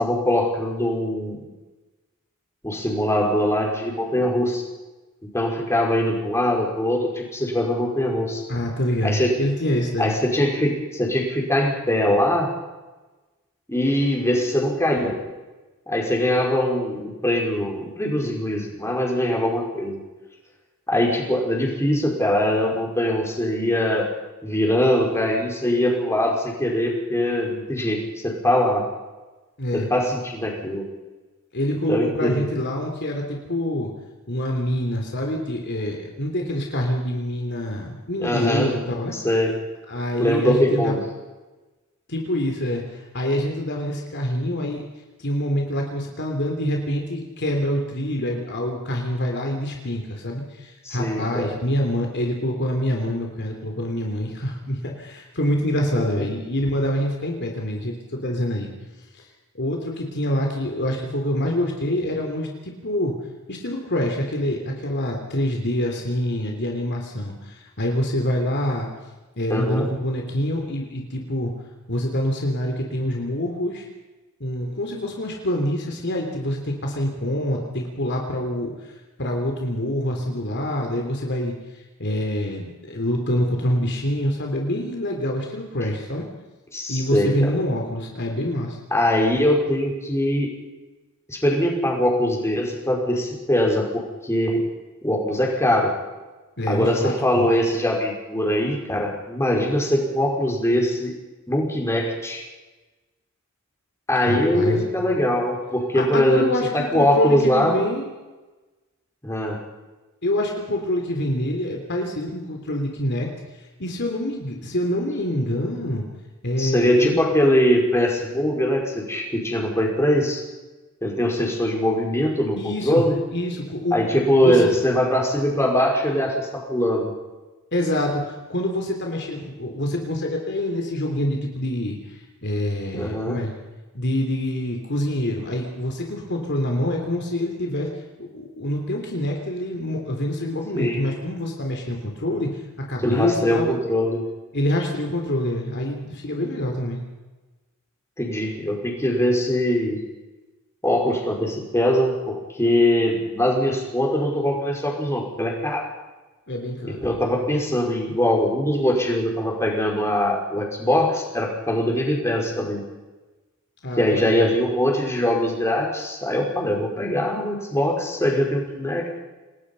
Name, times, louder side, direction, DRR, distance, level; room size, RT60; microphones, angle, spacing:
voice 1, 0.0-1.5 2.6-4.7 5.2-8.4 9.0-9.4 10.0-12.5 13.7-15.2 15.9-20.0 20.9-24.1 24.4-28.9 29.7-30.9 31.9-32.4 38.2-38.7 39.1-39.5 40.2-41.0 50.8-51.5 56.2-56.3 69.5-69.9 86.7-87.5 88.9-90.5 91.3-94.7 95.0-96.0 96.7-101.1 101.5-102.5 104.1-106.5 106.7-107.8 109.2-109.7 116.6-120.4 121.0-123.2 123.9-127.1 132.9-133.4 140.7-141.1 143.0-144.2 148.2-150.0 150.8-155.9 156.8-162.9 164.0-169.2, left 1 dB, 15° left, 0 dB, 5.5 m, -22 dB
voice 2, 8.5-10.2 29.6-29.9 31.5-33.9 34.3-39.1 39.9-41.0 42.1-44.8 45.2-58.7 59.1-59.2 59.5-63.1 63.5-68.9 69.4-71.5 71.9-73.9 74.4-78.7 79.2-86.3 86.9-88.8 96.6-97.5 104.2-104.8 105.9-108.1 110.2-113.3 113.6-116.0 116.4-117.2 122.6-123.0 123.3-123.9 124.4-124.6 127.7-133.5 133.9-137.9 138.2-143.7 144.5-147.0 156.5-157.2 163.8-164.5, left 1 dB, 55° left, 1 dB, 3.5 m, -26 dB
28.5 x 20.0 x 5.6 m, 1.2 s
head